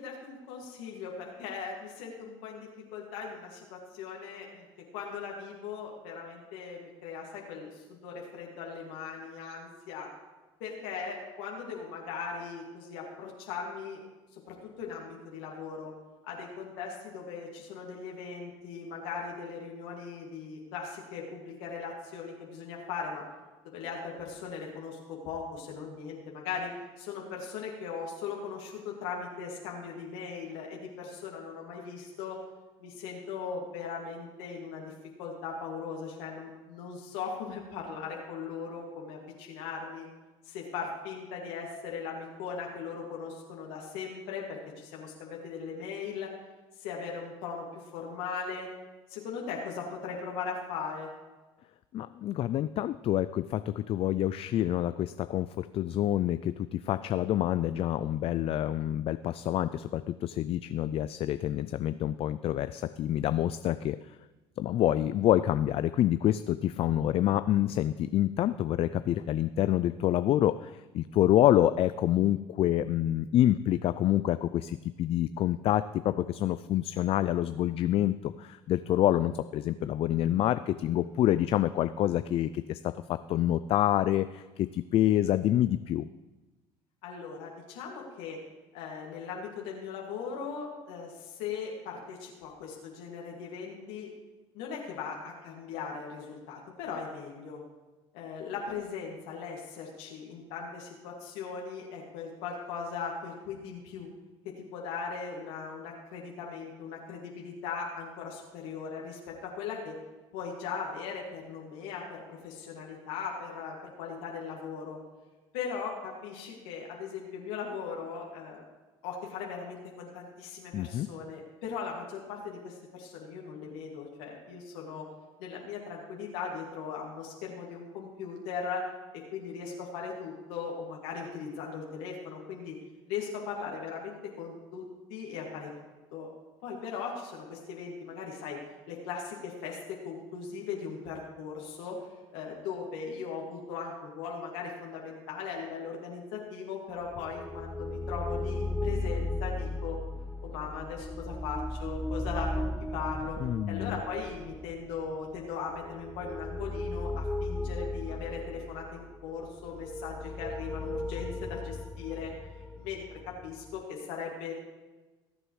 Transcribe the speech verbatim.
darti un consiglio perché mi sento un po' in difficoltà in una situazione che quando la vivo veramente mi crea, sai, quel sudore freddo alle mani, ansia, perché quando devo magari così approcciarmi, soprattutto in ambito di lavoro, a dei contesti dove ci sono degli eventi, magari delle riunioni di classiche pubbliche relazioni che bisogna fare, ma dove le altre persone le conosco poco, se non niente, magari sono persone che ho solo conosciuto tramite scambio di mail e di persona non ho mai visto, mi sento veramente in una difficoltà paurosa, cioè non, non so come parlare con loro, come avvicinarmi, se far finta di essere l'amicona che loro conoscono da sempre perché ci siamo scambiati delle mail, se avere un tono più formale. Secondo te cosa potrei provare a fare? Ma guarda, intanto ecco il fatto che tu voglia uscire, no, da questa comfort zone e che tu ti faccia la domanda è già un bel, un bel passo avanti, soprattutto se dici, no, di essere tendenzialmente un po' introversa, timida, mostra che insomma vuoi, vuoi cambiare, quindi questo ti fa onore. Ma mm, senti, intanto vorrei capire all'interno del tuo lavoro il tuo ruolo è comunque, mm, implica comunque ecco, questi tipi di contatti proprio che sono funzionali allo svolgimento del tuo ruolo, non so, per esempio lavori nel marketing oppure diciamo è qualcosa che, che ti è stato fatto notare, che ti pesa, dimmi di più. Allora, diciamo che eh, nell'ambito del mio lavoro, eh, se partecipo a questo genere di eventi, non è che va a cambiare il risultato, però è meglio. Eh, la presenza, l'esserci in tante situazioni è quel qualcosa, quel quid in più che ti può dare una- un accreditamento, una credibilità ancora superiore rispetto a quella che puoi già avere per nomea, per professionalità, per, per qualità del lavoro. Però capisci che, ad esempio, il mio lavoro, eh, ho a che fare veramente con tantissime Mhm. persone, però la maggior parte di queste persone io non le vedo, cioè io sono nella mia tranquillità dietro a uno schermo di un computer e quindi riesco a fare tutto, o magari utilizzando il telefono, quindi riesco a parlare veramente con tutti e a fare tutto. Poi però ci sono questi eventi, magari sai, le classiche feste conclusive di un percorso, eh, dove io ho avuto anche un ruolo magari fondamentale a livello organizzativo, però poi quando mi trovo lì in presenza dico, oh mamma, adesso cosa faccio? Cosa, con chi parlo? E allora Mm. poi mi tendo, tendo a mettermi un po' in un angolino, a fingere di avere telefonate in corso, messaggi che arrivano, urgenze da gestire, mentre capisco che sarebbe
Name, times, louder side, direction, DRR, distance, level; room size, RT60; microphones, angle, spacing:
voice 1, 0.0-4.7 4.9-10.1 10.6-14.0 14.3-15.9 16.2-23.2 23.7-26.7 27.0-32.4 32.8-34.9 35.2-40.1 40.5-46.3 46.8-48.7 49.1-51.1 87.0-88.4 88.7-94.1 94.5-97.6 98.1-104.1 104.7-109.9 110.3-115.0 115.5-118.6 119.0-125.0 125.4-128.8 129.3-132.8 133.1-134.8 135.1-135.7 136.1-136.3 136.6-138.6 138.9-142.0 142.3-150.0 150.4-153.4 153.7-162.3 162.8-164.5, left 6 dB, 80° left, -2 dB, 2.1 m, -39 dB
voice 2, 51.9-64.0 64.6-86.1 120.7-121.1 153.4-154.0, left 12 dB, 50° left, 13 dB, 0.4 m, -27 dB
sound 1, 147.1-163.8, left 2 dB, 5° left, 0.6 m, -36 dB
19.5 x 8.0 x 3.2 m, 1.2 s
hypercardioid pair, 75°, 13 cm